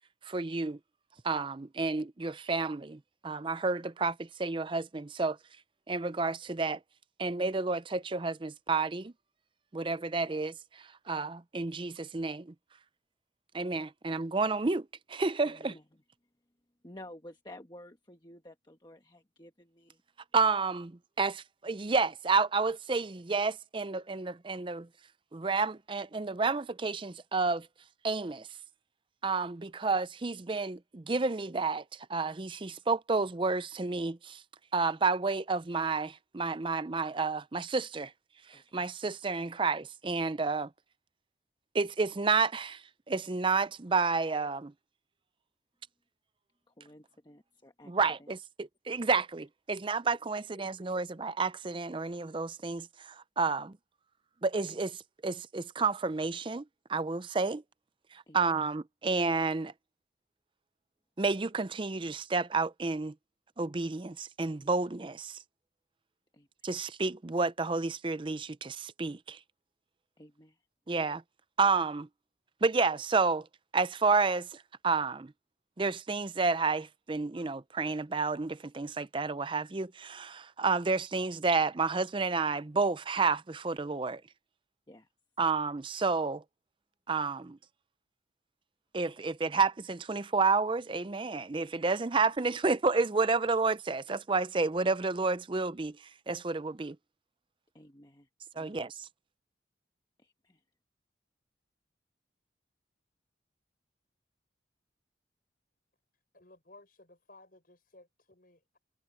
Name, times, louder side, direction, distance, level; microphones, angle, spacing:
voice 1, 0.2-0.8 1.2-5.4 5.9-6.8 7.2-9.1 9.7-12.5 13.5-15.7 20.3-24.9 25.3-27.7 28.0-28.5 29.2-34.4 34.7-38.1 38.5-40.7 41.7-44.7 47.9-53.8 54.4-56.6 56.9-57.6 58.1-59.7 61.2-63.1 63.6-65.4 66.6-69.4 70.9-71.2 71.6-72.1 72.6-73.5 73.7-75.3 75.8-84.2 85.4-86.4 87.1-87.6 88.9-96.0 96.3-97.0 98.6-99.1, right 4 dB, 25° right, 0.5 m, -30 dB
voice 2, 15.5-15.8 16.8-20.0 38.5-38.6 46.7-47.9 48.2-48.3 58.3-58.4 66.3-66.7 70.2-70.6 84.9-85.1 97.7-98.3 98.6-98.8 100.2-100.6, left 1 dB, 25° left, 1.3 m, -52 dB
voice 3, 106.3-108.8, left 2 dB, 45° left, 7.1 m, -58 dB
head